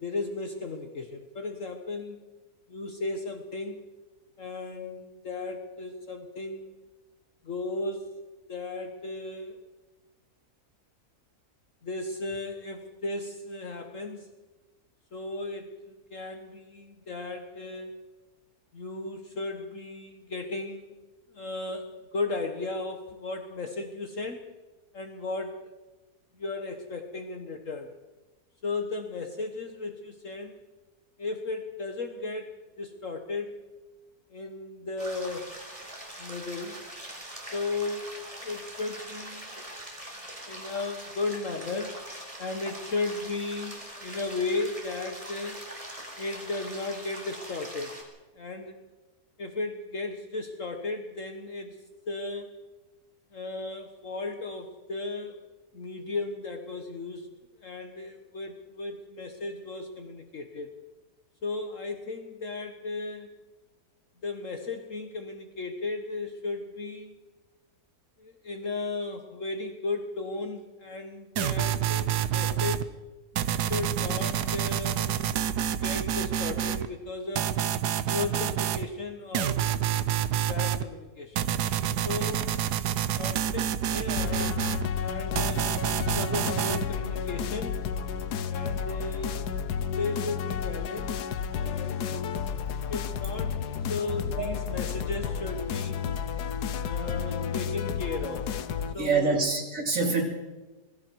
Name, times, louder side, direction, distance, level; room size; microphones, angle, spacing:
voice 1, 0.0-2.2 2.7-3.8 4.4-6.7 7.4-8.1 8.5-9.6 11.8-14.3 15.1-17.9 18.7-21.0 21.3-24.5 24.9-25.6 26.4-27.9 28.6-30.6 31.2-33.5 34.3-35.5 36.2-36.8 37.5-38.2 38.4-39.5 40.5-42.1 42.4-45.6 46.2-48.0 48.4-48.8 49.4-52.6 53.3-55.4 55.7-57.3 57.6-60.7 61.4-63.3 64.2-67.2 68.2-72.8 73.7-75.2 75.8-77.6 78.1-79.7 80.5-81.5 82.1-82.5 83.2-84.6 85.0-85.7 86.0-87.8 88.5-89.4 90.0-91.2 91.6-92.3 92.9-93.6 93.9-96.0 96.8-98.5 98.9-99.4, left 3 dB, 55° left, 1.7 m, -35 dB
sound 1, 35.0-48.0, right 1 dB, 20° right, 4.3 m, -42 dB
sound 2, 71.4-72.8 73.4-76.9 77.4-78.8 79.3-80.8 81.4-84.9 85.4-86.8, right 10 dB, 85° right, 1.4 m, -28 dB
sound 3, 84.2-98.9, left 7 dB, 80° left, 1.5 m, -32 dB
voice 2, 99.0-100.2, right 4 dB, 55° right, 3.5 m, -25 dB
26.0 x 21.5 x 4.7 m
omnidirectional pair, 1.7 m